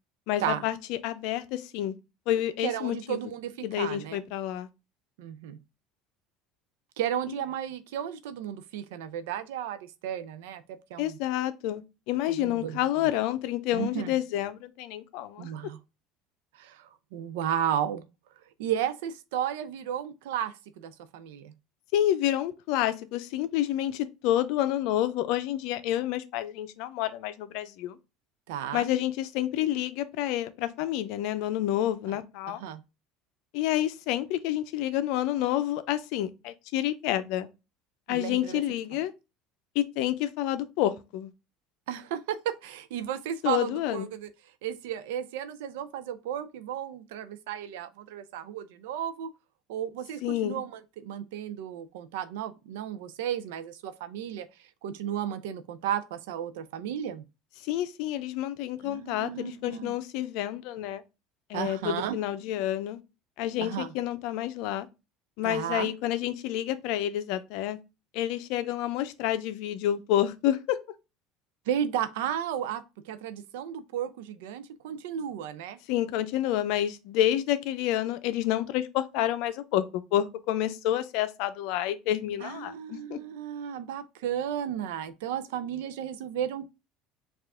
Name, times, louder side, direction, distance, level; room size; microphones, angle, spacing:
voice 1, 0.3-1.9 2.3-3.2 3.6-4.7 11.0-11.8 12.1-15.5 21.9-28.0 28.7-32.6 33.5-37.5 38.1-39.1 39.7-41.3 43.4-44.1 50.2-50.6 57.6-61.0 61.5-63.0 63.4-64.9 65.4-67.8 68.1-70.8 75.9-83.2, left 12 dB, 70° left, 0.5 m, -29 dB
voice 2, 2.6-4.2 5.2-5.6 7.0-11.2 12.3-12.8 13.7-14.1 15.4-15.8 16.5-18.0 18.6-21.5 28.5-28.9 32.5-32.8 38.1-38.6 41.9-44.3 44.6-49.3 49.7-57.2 58.8-59.9 61.5-62.2 63.6-63.9 65.4-65.9 71.7-75.8 82.4-86.7, right 10 dB, 85° right, 0.5 m, -34 dB
4.7 x 2.4 x 3.5 m
supercardioid pair, 100°, 0 cm